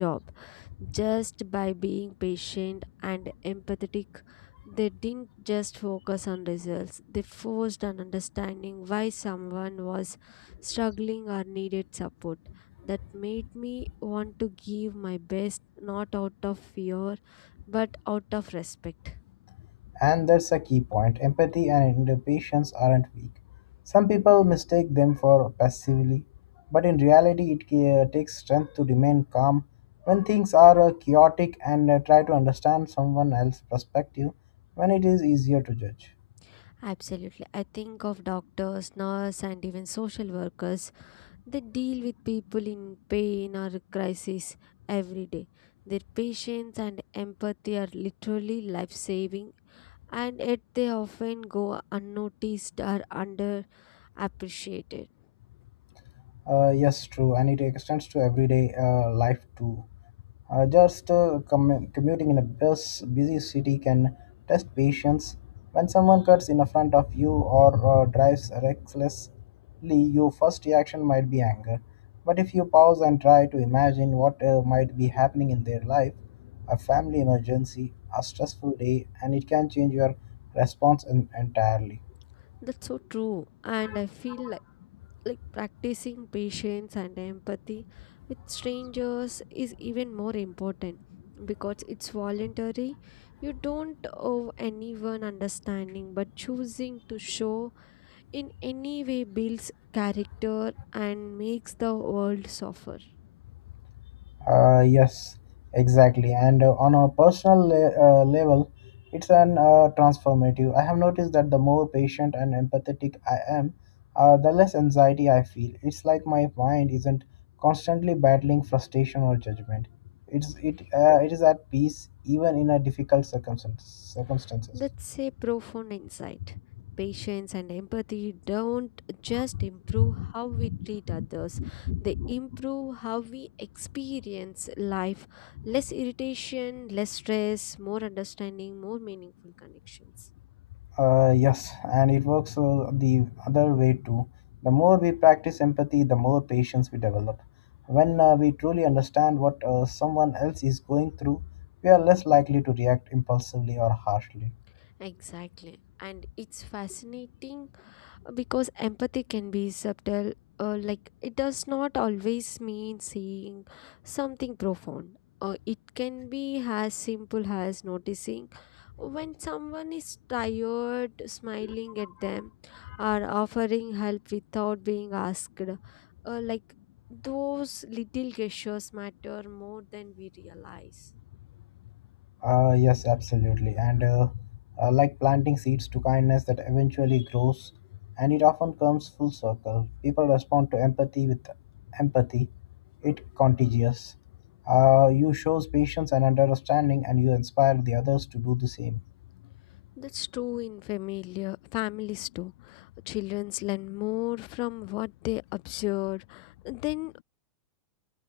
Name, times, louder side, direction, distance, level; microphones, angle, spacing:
voice 1, 0.0-12.4 12.8-19.2 36.4-44.5 44.9-45.5 45.9-55.1 82.6-84.6 85.2-88.1 88.5-91.0 91.4-103.0 124.4-124.5 124.7-126.6 127.0-140.0 155.0-161.0 161.2-176.6 177.1-181.1 200.0-207.2, left 24 dB, 30° left, 0.8 m, -34 dB
voice 2, 20.0-23.1 23.9-26.2 26.7-29.6 30.0-34.3 34.8-36.1 56.5-59.8 60.5-64.2 64.5-65.3 65.7-69.3 69.8-71.8 72.3-76.1 76.7-80.1 80.5-82.0 83.8-84.0 104.4-105.3 105.7-108.7 109.1-113.7 114.2-117.2 117.6-119.9 120.3-124.7 130.0-130.2 130.5-130.8 131.1-131.3 131.6-132.1 141.0-144.3 144.6-147.4 147.9-151.4 151.8-154.5 171.6-171.7 172.9-173.0 182.4-184.3 184.8-187.7 188.2-191.5 191.9-192.5 193.0-194.1 194.7-199.0, left 17 dB, 50° left, 0.4 m, -23 dB
supercardioid pair, 160°, 18 cm